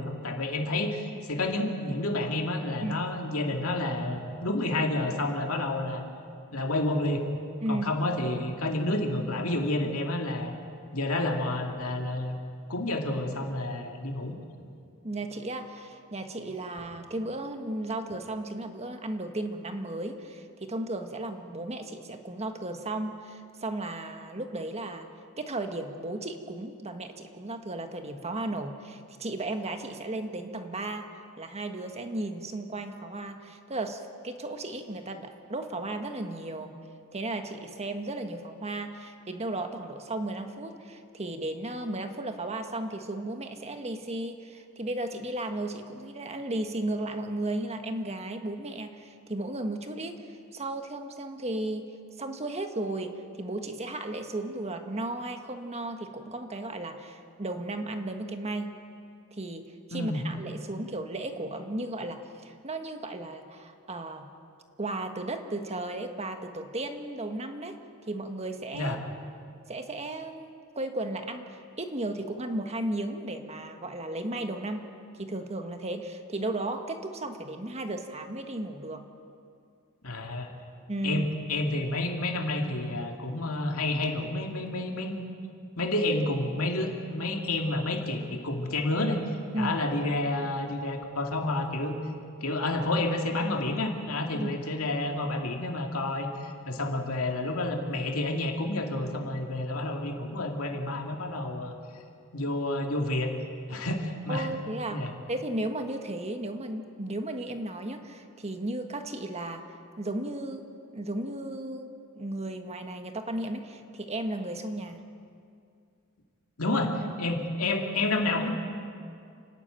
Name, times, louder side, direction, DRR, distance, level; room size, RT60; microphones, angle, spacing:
voice 1, 0.0-6.0 6.5-7.3 7.7-10.5 10.9-12.4 12.7-14.3 59.9-60.2 68.7-69.0 80.0-80.5 81.0-85.3 85.8-92.0 92.4-101.7 102.3-103.3 103.7-104.5 104.9-105.1 116.6-118.5, left 2 dB, 75° left, 2 dB, 2.4 m, -29 dB
voice 2, 15.0-25.1 25.4-31.1 31.4-36.7 37.1-51.9 52.2-58.8 59.3-59.6 59.9-64.3 64.8-67.8 68.1-69.0 69.7-74.9 75.2-79.0 80.9-81.3 89.5-89.8 94.3-94.5 103.7-103.9 104.3-109.6 110.0-111.9 112.1-115.0, right 2 dB, 30° right, 6 dB, 1.4 m, -35 dB
29.5 x 12.0 x 9.0 m, 2.4 s
head